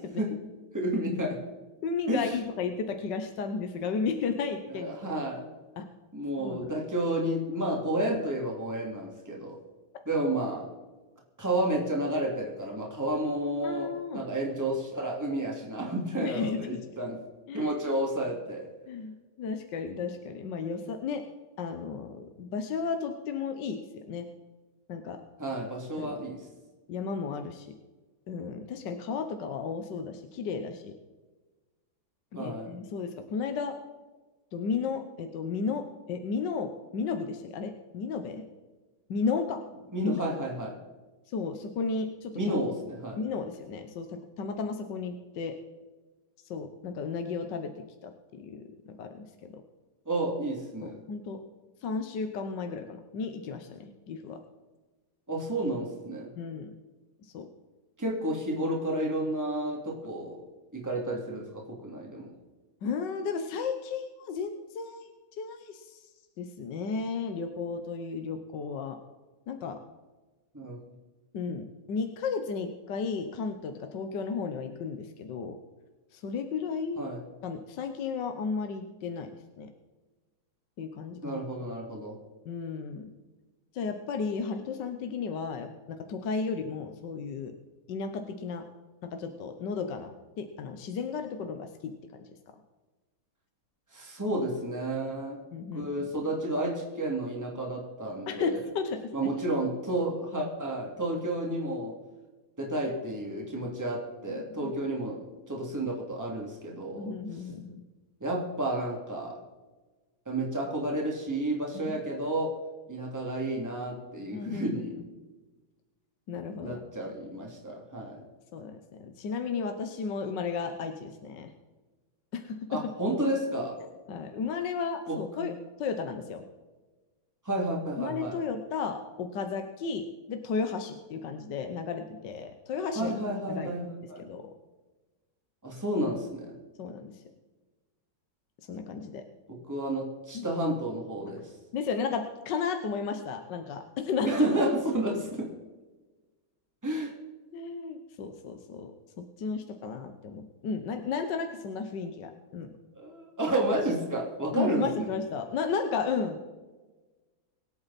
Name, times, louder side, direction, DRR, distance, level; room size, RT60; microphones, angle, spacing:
voice 1, 0.7-1.4 2.1-2.3 4.7-5.5 6.1-9.6 10.1-10.7 11.4-17.2 17.5-18.7 25.4-26.4 32.3-32.7 39.9-40.8 42.3-43.2 50.1-51.0 55.3-56.3 58.0-60.4 60.7-62.3 70.5-70.8 77.0-77.2 81.2-82.2 93.9-95.4 95.7-98.6 99.1-102.0 102.6-107.1 108.2-109.4 110.3-112.6 112.9-115.0 116.6-118.2 122.7-123.8 125.1-125.5 127.4-128.4 132.9-134.3 135.6-136.5 139.5-141.5 144.2-145.5 146.8-147.1 152.9-155.1, right 1 dB, 10° right, -1 dB, 2.6 m, -31 dB
voice 2, 1.8-5.0 5.8-5.9 6.4-6.7 13.6-14.2 16.2-16.7 17.5-17.8 18.9-19.1 19.4-21.2 21.6-23.8 24.0-24.2 24.9-25.2 26.0-26.2 26.9-27.7 28.3-30.9 32.3-33.7 34.5-38.4 39.1-39.6 40.0-40.2 41.3-42.3 43.2-45.5 46.5-47.7 48.0-48.7 49.0-49.6 50.8-51.4 51.8-54.4 56.4-56.7 57.3-57.5 62.8-65.1 65.4-66.0 66.4-69.0 69.5-69.8 71.3-75.6 76.1-77.0 77.4-79.3 79.6-79.7 80.8-81.4 82.4-83.1 83.7-87.5 87.9-88.6 89.1-92.2 95.5-95.9 98.3-99.1 104.3-104.7 106.9-107.8 111.7-111.9 114.3-114.7 116.3-116.8 118.5-121.5 122.3-122.6 124.1-125.5 125.8-126.4 128.0-133.1 133.5-133.7 134.2-134.4 136.8-137.1 138.7-139.2 140.3-140.5 141.7-144.3 147.5-148.9 149.2-152.7 154.5-156.4, left 5 dB, 65° left, 6 dB, 1.5 m, -34 dB
24.0 x 8.5 x 4.2 m, 1.2 s
omnidirectional pair, 2.2 m